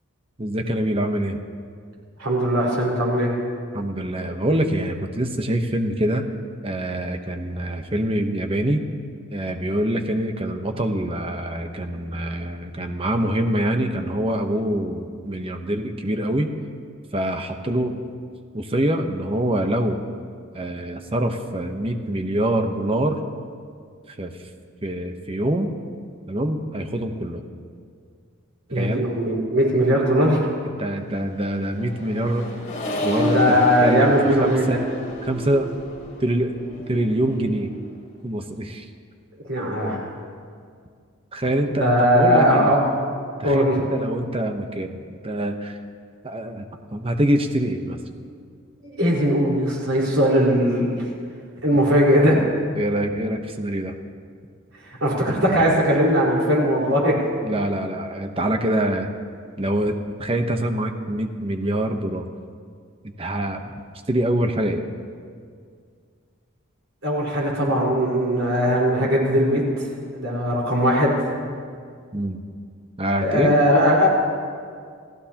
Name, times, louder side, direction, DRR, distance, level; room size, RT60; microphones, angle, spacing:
voice 1, 0.4-1.4 3.7-6.3 6.6-8.8 9.3-16.5 17.1-18.0 18.5-20.0 20.5-23.2 24.2-24.3 24.8-25.7 26.3-27.4 28.7-29.0 30.8-32.6 33.0-34.8 35.2-35.8 36.2-36.5 36.9-37.7 38.2-38.9 41.3-42.7 43.4-43.6 43.9-45.8 46.2-46.7 46.9-48.0 52.8-53.9 57.4-59.1 59.6-62.3 63.2-63.6 64.1-64.8 72.1-72.4 73.0-73.5, right 1 dB, 30° right, 5 dB, 0.9 m, -25 dB
voice 2, 2.2-3.3 28.7-30.5 33.2-34.8 39.5-40.0 41.7-42.8 43.4-43.8 48.8-51.0 51.6-52.4 54.9-57.2 67.0-69.6 70.1-71.2 73.2-74.1, equal, 90° right, -4 dB, 4.6 m, -19 dB
Accelerating revving vroom, 31.3-37.9, left 1 dB, 40° left, 3.3 m, -30 dB
28.0 x 15.0 x 2.9 m, 2.2 s
head